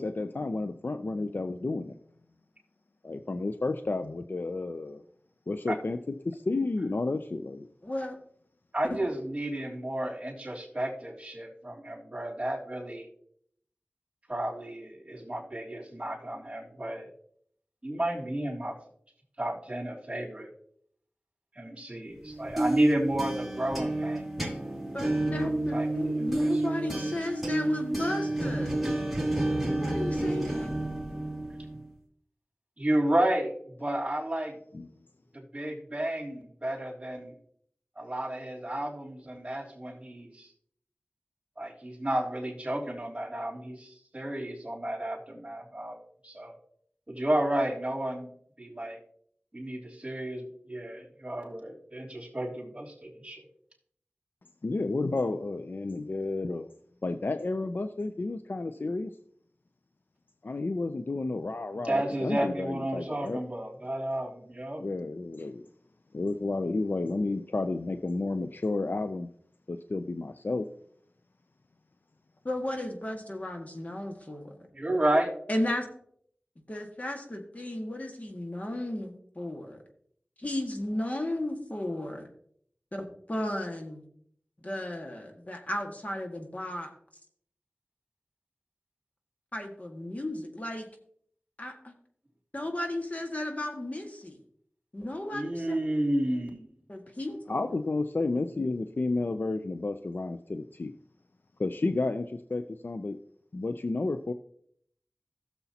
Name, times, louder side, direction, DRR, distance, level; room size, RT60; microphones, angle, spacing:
voice 1, 0.0-2.0 3.0-5.0 5.5-6.0 6.2-7.7 34.7-34.9 54.6-56.7 57.0-59.1 60.4-63.4 64.8-65.6 66.1-69.3 69.7-70.7 97.5-100.9 101.6-103.2 103.5-104.3, left 3 dB, 60° left, 9 dB, 0.5 m, -31 dB
voice 2, 7.8-8.2 24.9-28.8 29.8-30.7 72.4-74.6 75.5-75.9 76.7-79.8 80.4-82.3 82.9-84.0 84.6-86.9 89.5-90.9 91.6-91.9 92.5-94.4 94.9-95.8 96.9-97.8, left 1 dB, 40° left, 3 dB, 1.8 m, -34 dB
voice 3, 8.7-13.1 14.3-17.1 17.8-18.8 19.4-20.5 21.5-24.3 25.7-26.5 26.8-27.1 32.8-34.6 35.3-37.3 37.9-40.5 41.6-46.5 47.1-48.3 48.6-49.0 49.5-53.5 61.8-64.8 74.7-75.3 95.3-96.7, right 1 dB, 25° right, -4 dB, 3.3 m, -32 dB
sound 1, 22.2-31.9, right 1 dB, 5° right, 2.8 m, -30 dB
16.0 x 6.9 x 2.9 m, 0.65 s
wide cardioid pair, 55°, 4 cm